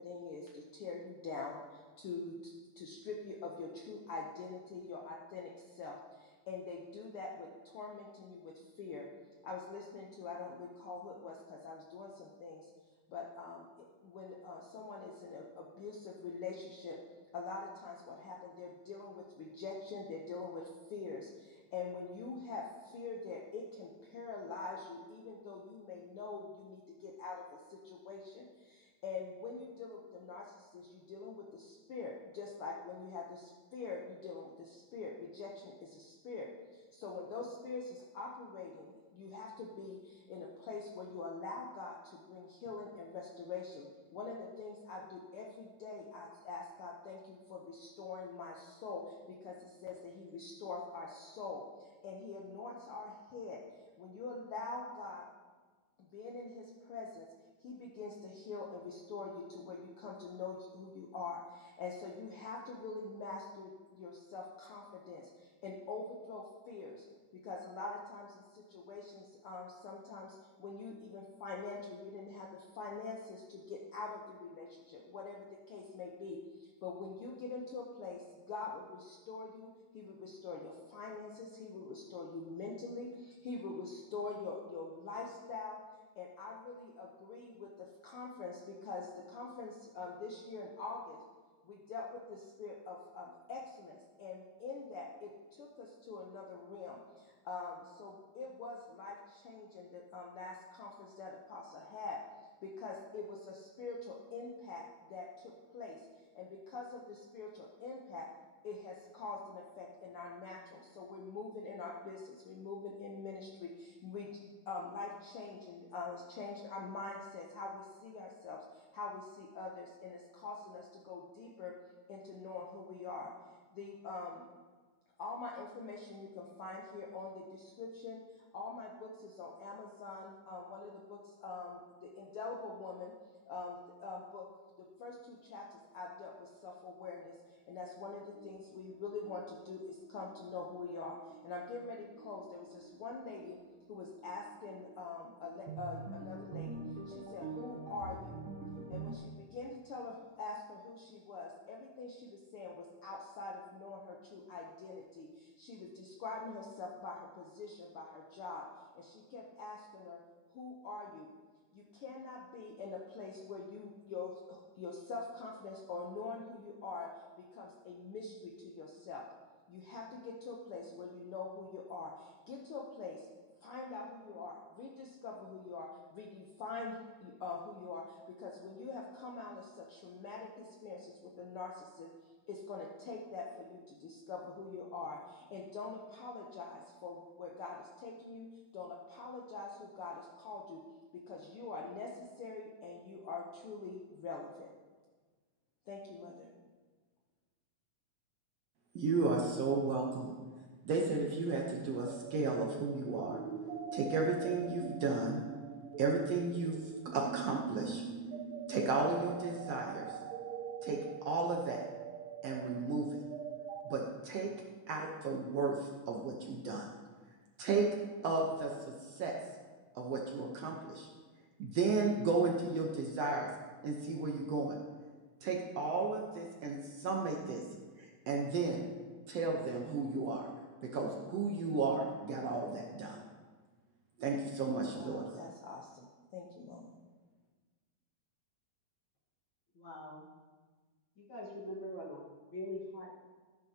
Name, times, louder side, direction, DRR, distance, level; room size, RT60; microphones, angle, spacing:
voice 1, 0.0-2.4 2.8-9.1 9.4-12.7 13.1-17.0 17.3-27.4 27.7-53.6 54.0-55.3 56.0-57.2 57.6-67.0 67.3-79.7 79.9-85.8 86.2-91.2 91.6-102.2 102.6-106.1 106.3-108.3 108.6-121.7 122.1-123.3 123.7-124.4 125.2-133.1 133.4-134.4 134.8-143.6 143.9-146.8 147.1-148.4 148.9-158.6 158.9-160.2 160.5-161.3 161.7-167.1 167.4-169.2 169.7-173.3 173.6-182.1 182.5-188.5 188.7-190.8 191.1-194.7 195.9-196.5 234.9-236.9, left 4 dB, 90° left, -1 dB, 1.2 m, -45 dB
sound 1, 135.4-136.2 136.7-136.8 138.0-149.1, right 3 dB, 50° right, 1.0 m, -47 dB
voice 2, 198.9-200.3 200.8-203.4 203.9-205.4 206.0-208.0 208.7-210.2 210.8-211.8 212.4-213.2 213.8-214.5 214.9-216.9 217.6-217.9 218.2-219.3 219.9-221.1 221.6-223.5 223.8-224.8 225.4-227.6 228.0-228.8 229.3-230.5 230.8-233.2 234.2-235.2, right 3 dB, 65° right, 0 dB, 1.7 m, -34 dB
sound 2, 202.1-213.9, right 8 dB, 80° right, 1.5 m, -43 dB
voice 3, 239.7-240.3 241.2-243.1, left 1 dB, 50° left, -4 dB, 1.9 m, -43 dB
13.5 x 10.5 x 2.8 m, 1.4 s
omnidirectional pair, 3.6 m